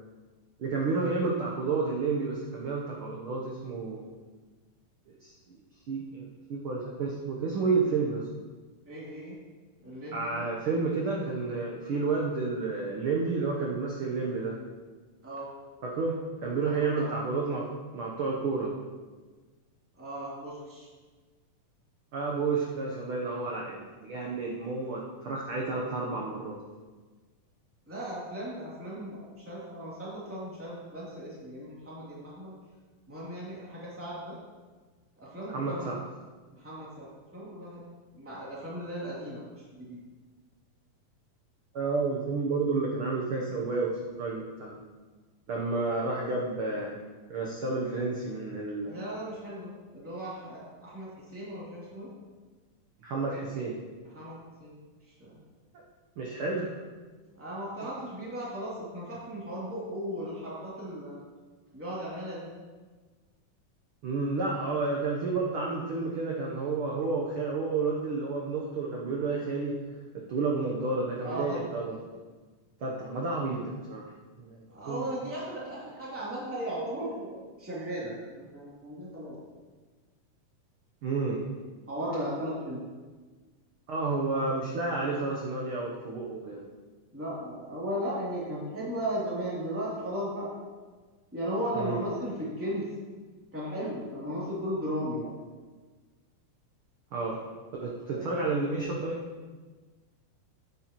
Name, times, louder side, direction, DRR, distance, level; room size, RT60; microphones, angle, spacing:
voice 1, 0.6-4.1 5.1-5.6 5.9-8.2 10.1-14.6 15.8-17.7 17.9-18.7 22.1-26.6 35.5-36.0 41.7-44.8 45.5-46.9 47.3-49.0 53.0-53.8 56.2-56.7 64.0-69.8 70.1-72.0 72.8-74.1 74.4-75.1 81.0-81.4 83.9-86.6 91.8-92.0 97.1-97.3 97.8-99.2, right 3 dB, 80° right, -2 dB, 1.2 m, -31 dB
voice 2, 8.9-9.3 9.8-10.4 15.2-15.5 16.6-17.1 19.9-20.9 27.9-32.5 33.1-34.4 35.2-35.9 36.5-37.8 38.1-40.0 48.8-52.1 53.2-53.7 54.0-54.8 55.0-55.4 57.4-61.1 61.7-62.5 71.2-71.6 74.7-79.4 81.9-82.8 87.1-90.5 91.3-92.9 93.5-95.3 98.1-98.2, equal, 5° right, -8 dB, 2.4 m, -36 dB
10.0 x 9.0 x 3.0 m, 1.4 s
omnidirectional pair, 3.8 m